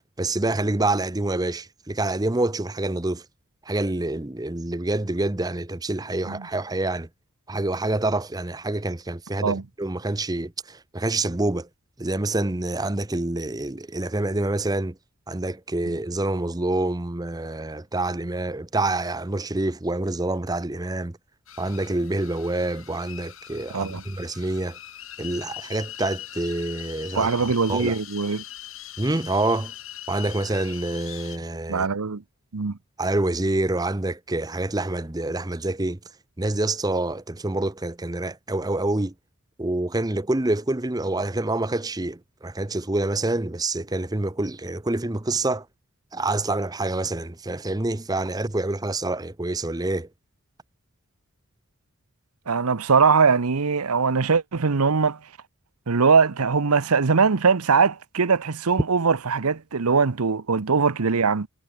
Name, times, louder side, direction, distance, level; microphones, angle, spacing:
voice 1, 0.2-3.2 3.7-7.1 7.5-11.7 12.0-15.0 15.3-21.2 21.6-24.8 25.2-27.3 27.7-28.0 29.0-29.7 30.1-31.9 33.0-36.0 36.4-39.1 39.6-45.7 46.1-50.1, right 2 dB, 15° right, 0.7 m, -27 dB
sound 1, 21.5-31.4, left 12 dB, 65° left, 5.7 m, -41 dB
voice 2, 23.7-24.0 27.1-28.4 31.7-32.2 32.5-32.8 52.5-55.2 55.9-61.5, right 5 dB, 90° right, 0.9 m, -21 dB
head